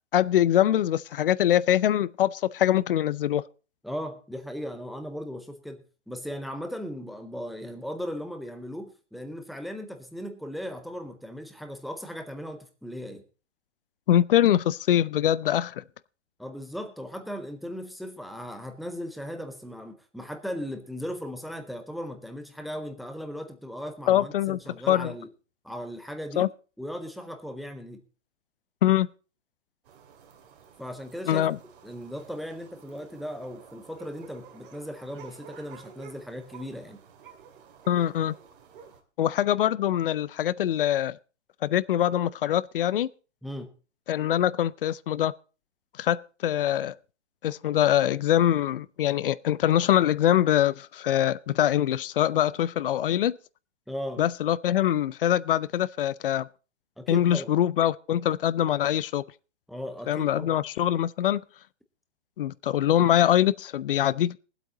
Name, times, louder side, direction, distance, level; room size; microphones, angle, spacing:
voice 1, 0.1-3.4 14.1-15.8 24.1-24.6 24.9-25.1 26.4-26.5 28.8-29.1 31.3-31.6 37.9-38.3 39.2-41.2 41.6-43.1 44.1-45.3 46.0-46.9 47.4-53.4 54.2-56.5 57.1-59.2 60.1-61.4 62.4-64.4, left 11 dB, 55° left, 0.5 m, -23 dB
voice 2, 3.8-13.2 16.4-25.3 25.6-26.5 26.8-28.0 30.8-31.5 31.8-37.0 43.4-43.7 53.9-54.2 57.0-57.5 59.7-60.5, equal, ahead, 0.5 m, -37 dB
sound 1, 29.8-39.0, right 7 dB, 50° right, 2.4 m, -51 dB
19.5 x 8.1 x 4.0 m
hypercardioid pair, 145°, 34 cm